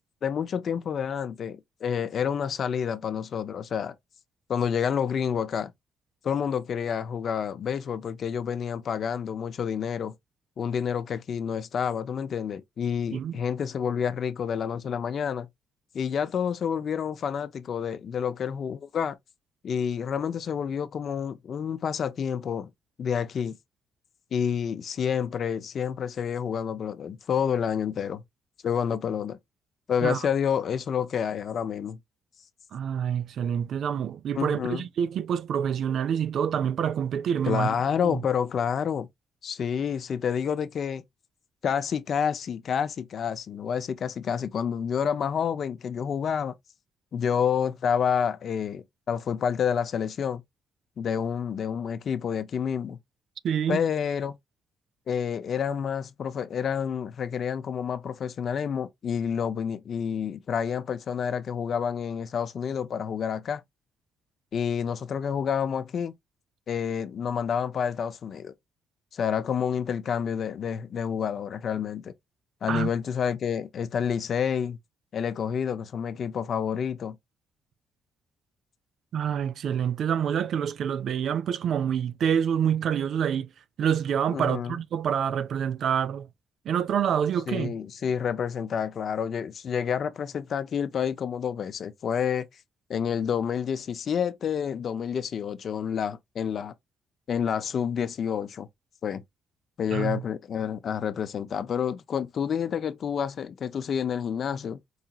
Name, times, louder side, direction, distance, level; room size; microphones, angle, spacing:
voice 1, 0.2-3.9 4.5-5.7 6.2-10.1 10.6-15.5 15.9-19.2 19.6-22.7 23.0-23.6 24.3-28.2 28.6-29.4 29.9-32.0 34.4-34.8 37.5-39.1 39.4-41.0 41.6-46.5 47.1-50.4 51.0-53.0 53.7-54.4 55.1-63.6 64.5-66.1 66.7-68.5 69.1-72.1 72.6-74.8 75.1-77.2 84.3-84.7 87.5-92.5 92.9-96.7 97.3-98.7 99.0-99.2 99.8-104.8, left 7 dB, 55° left, 0.5 m, -29 dB
voice 2, 32.7-37.8 38.0-38.2 53.4-53.8 72.7-72.9 79.1-83.5 83.8-86.3 86.7-87.7 99.9-100.2, right 8 dB, 65° right, 0.4 m, -27 dB
4.7 x 2.8 x 2.3 m
cardioid pair, 90°, 0 cm